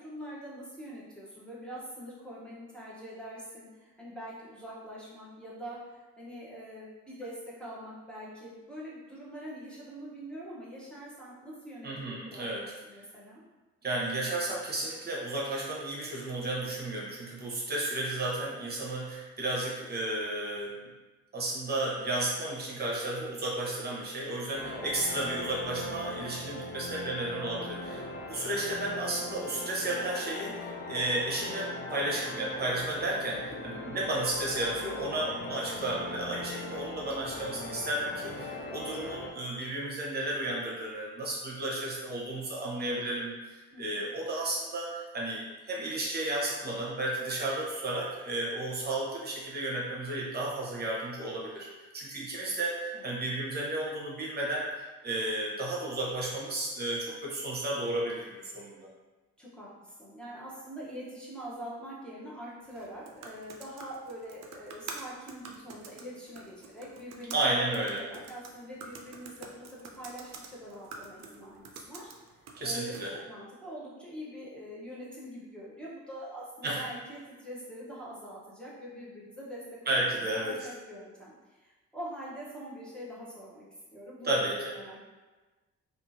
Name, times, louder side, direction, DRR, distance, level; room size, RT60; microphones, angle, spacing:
voice 1, 0.0-13.4 24.6-24.9 33.5-33.8 42.6-43.1 43.7-44.1 52.9-53.2 59.4-72.1 72.6-80.1 80.3-84.3 84.7-85.0, equal, 5° left, -8 dB, 0.8 m, -44 dB
voice 2, 11.8-12.6 13.8-20.8 21.3-51.7 51.9-58.9 67.3-68.0 72.6-73.1 76.6-76.8 79.9-80.7 84.2-84.8, right 1 dB, 30° right, -4 dB, 0.9 m, -33 dB
sound 1, 24.5-39.3, left 2 dB, 35° left, 0.5 m, -40 dB
sound 2, 62.7-73.2, right 4 dB, 60° right, 0.5 m, -48 dB
2.6 x 2.5 x 2.6 m, 1.2 s
cardioid pair, 90°, 30 cm